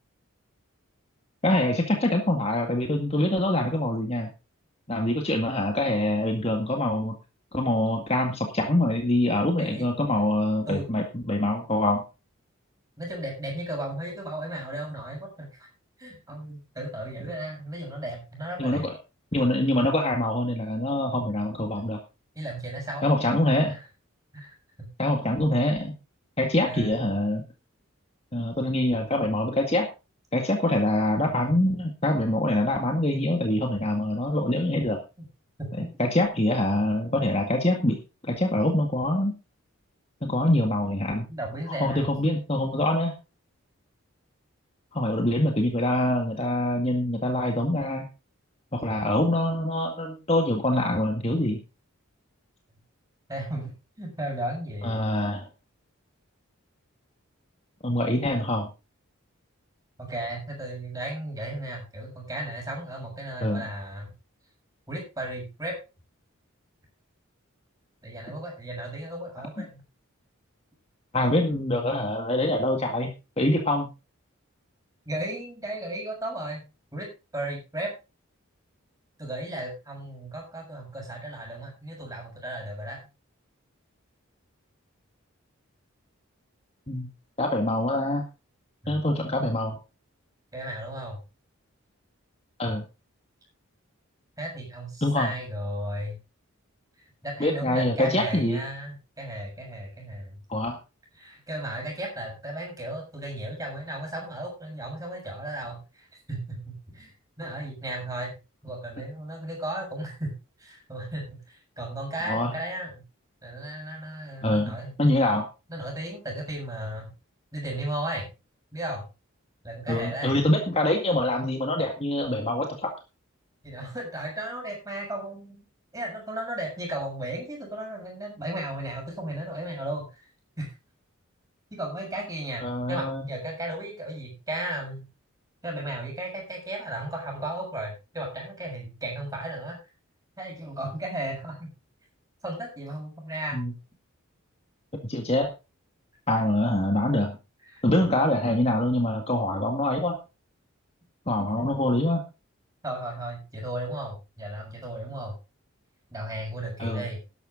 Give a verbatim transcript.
Cái này chắc chắc chắc chắn không phải rồi, tại vì tôi tôi biết nó rõ ràng cái màu gì nha. Làm gì có chuyện mà hả cái này bình thường có màu có màu cam sọc trắng mà đi ở lúc này có có màu ờ, bảy Ừ, bảy bảy màu cầu vồng. nói chung đẹp đẹp như cầu vồng thôi, cứ bảo bảy màu đi ông nội mất rồi. Ông tự tự giữ ra, nói chung nó đẹp, nó rất là nhưng mà nó đẹp. có nhưng mà nó- nhưng mà nó có hai màu hơn nên là nó không thể nào cầu vồng được. Đi làm chuyện nó xấu Cá mọc trắng cũng thế, cá mọc trắng cũng thế. Cái chép thì à. hả ờ, tôi nghi là cá bảy màu với cái chép. Cái chép có thể là đáp án, cá bảy màu này là đáp án gây nhiễu tại vì không thể nào mà nó lộ liễu như thế được. Đấy. Cá chép thì hả có thể là cá chép bị cá chép ở lúc nó có nó có nhiều màu chẳng hạn. Đọc biến Không, tôi ra. không biết, tôi không rõ nữa. Không phải đột biến mà kiểu như người ta người ta nhân người ta lai giống ra, hoặc là ở ốc nó nó nó có nhiều con lạ còn thiếu gì. theo theo đoán gì. À, ông gợi ý thêm không? Ok, thế tôi đoán vậy nha, kiểu con cá này nó sống ở một cái nơi gọi Ừ. là Great Barrier Reef, địa danh ở Úc á, địa danh nổi tiếng ở Úc á, ở Úc á. À biết được đó hả, đấy đấy ở đâu chạy gợi ý được không? Gợi ý, cái gợi ý có tốt rồi. Great Barrier Reef, tôi nghĩ là ông có có cơ cơ sở trả lời luôn á, nếu tôi đọc tôi trả lời được rồi đó. Ừ. Cá bảy màu á. Thế tôi chọn cá bảy màu. Cái nào đúng không? Ừ. Thế thì ông Đúng không? sai rồi. Đáp án Biết đúng ngay là là cá cá chép cái hề gì. nha, cá hề, cá hề, cá hề. Ủa. Cái mà cá chép là cái bán kiểu tôi gây nhiễu trong ấy, đâu có sống ở Úc, nó không có sống ở chỗ đó đâu. Nó ở Việt Nam thôi, hoặc là nếu nó nếu có cũng còn con cá Ủa. con cái đấy á, là nó, nó, nó, nó Ừ, nổi nó như thế nào? nó nổi tiếng từ cái phim mà đi tìm Nemo ấy, biết không, là con cá hề Ừ, ừ đấy. thì tôi biết cá đấy nhưng mà làm gì mà nó đẹp như bảy màu, what the fuck. Thì đó trời, nó đẹp mà con, ý là nó nó nó đẹp như cầu vồng biển chứ, tôi có nói nó, nó bảy màu hồi nào, tôi không hề nói nó bảy màu luôn. Chứ còn mấy cái kia nha, cái mặt Ờ, giờ cái cái đâu biết cái gì cá, cái bảy màu với cái cái cái chép là không có, không có Úc rồi, cái mặt trắng cái thì càng không phải nữa. Thế thì chỉ còn cái hề thôi, phân tích gì mà không không ra. ừ, chịu chết. Ai mà hả, đoán được. Tôi biết con cá đẹp hay như nào đâu nhưng mà câu hỏi của ông nó ấy quá. Câu hỏi của ông nó vô lý quá. Thôi thôi thôi, chịu thua đúng không, giờ là ông chịu thua đúng không, đầu hàng vô điều kiện Ừ. đi.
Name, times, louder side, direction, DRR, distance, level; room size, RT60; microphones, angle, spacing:
voice 1, 1.4-4.3 4.9-7.2 7.5-12.0 18.6-18.9 19.3-22.0 23.0-23.8 25.0-25.9 26.4-27.5 28.3-29.9 30.3-35.0 35.8-39.3 40.2-41.3 41.8-43.1 44.9-48.1 48.7-51.6 54.8-55.5 57.8-58.7 63.4-63.7 71.1-73.1 73.4-73.9 86.9-87.1 87.4-88.2 88.9-89.8 92.6-92.8 95.0-95.3 97.4-98.6 100.5-100.8 112.3-112.5 114.4-115.5 119.9-122.9 132.6-133.3 143.5-143.7 144.9-145.5 146.3-147.4 147.8-150.2 151.3-152.2 156.8-157.0, left 1 dB, 30° left, 3 dB, 1.9 m, -25 dB
voice 2, 13.0-15.7 16.0-18.9 22.4-23.4 23.7-23.8 24.3-24.5 26.6-27.2 31.4-31.7 35.6-35.9 41.3-42.1 53.3-55.0 60.0-64.1 64.9-65.8 68.0-69.8 75.1-76.6 76.9-77.9 79.2-83.0 88.8-89.0 90.5-91.2 94.4-96.2 97.2-100.4 101.2-107.1 107.4-108.4 108.6-113.0 113.4-114.9 115.7-117.1 117.5-118.3 118.7-119.0 119.6-120.4 123.6-125.7 125.9-130.1 130.6-130.7 131.7-135.1 135.6-139.8 140.4-141.7 142.4-143.6 147.7-148.1 151.4-151.6 152.8-155.4 156.1-157.2, right 1 dB, 15° right, 0 dB, 7.0 m, -35 dB
13.5 x 11.5 x 3.9 m, 0.29 s
head